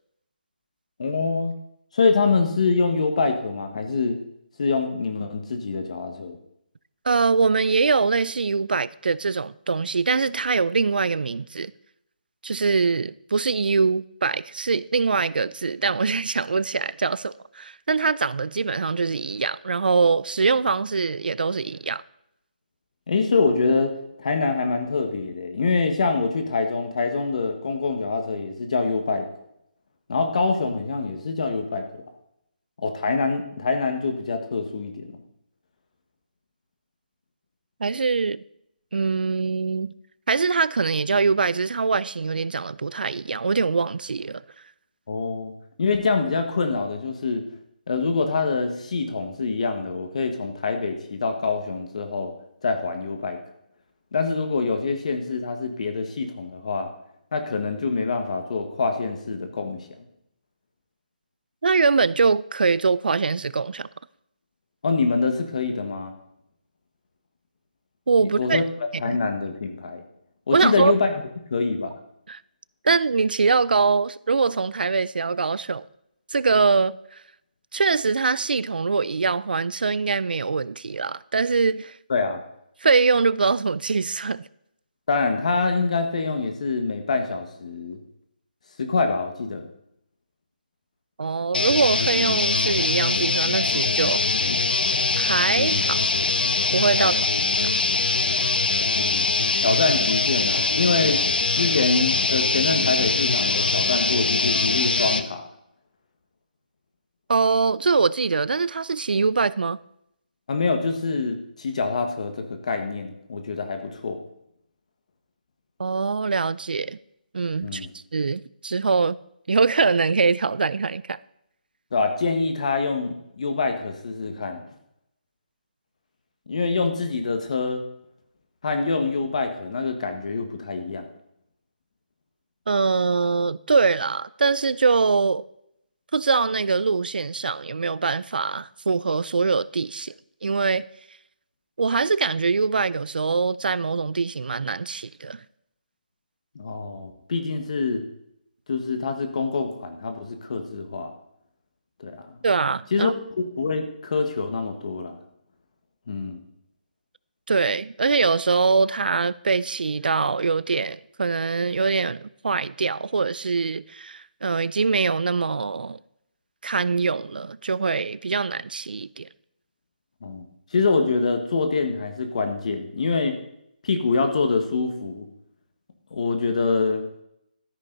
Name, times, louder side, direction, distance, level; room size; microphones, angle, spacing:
voice 1, 1.0-1.5 1.9-4.2 4.6-6.4 23.1-29.3 30.1-31.8 32.8-35.1 45.1-45.5 45.8-47.4 47.9-52.3 52.6-53.4 54.1-56.9 57.3-59.8 64.8-66.1 68.4-68.6 69.0-70.0 70.5-71.2 71.5-72.0 82.1-82.4 85.1-88.0 88.8-89.7 97.0-97.1 98.9-99.3 99.6-101.2 101.5-105.5 110.5-114.2 117.6-117.9 121.9-124.6 126.5-127.8 128.6-131.1 146.5-148.0 148.7-151.1 152.0-152.3 152.9-155.2 156.1-156.4 170.2-170.4 170.7-173.4 173.8-175.3 176.1-177.0, left 4 dB, 45° left, 1.6 m, -25 dB
voice 2, 7.1-11.7 12.4-22.0 37.8-38.4 38.9-39.9 40.3-44.4 61.6-63.9 68.1-68.7 69.1-69.2 70.5-70.9 72.3-72.4 72.8-75.9 76.3-77.2 77.7-82.0 82.8-84.4 91.2-94.2 95.2-96.0 96.7-97.2 97.6-97.7 107.3-109.8 115.8-117.0 117.3-117.9 118.1-119.2 119.5-121.2 132.7-135.4 136.1-140.1 140.4-140.8 141.8-145.4 152.4-153.1 157.5-166.0 166.6-169.3, right 4 dB, 75° right, 0.5 m, -23 dB
sound 1, 91.5-105.2, left 3 dB, 80° left, 0.9 m, -22 dB
13.5 x 9.9 x 4.0 m
hypercardioid pair, 170°, 5 cm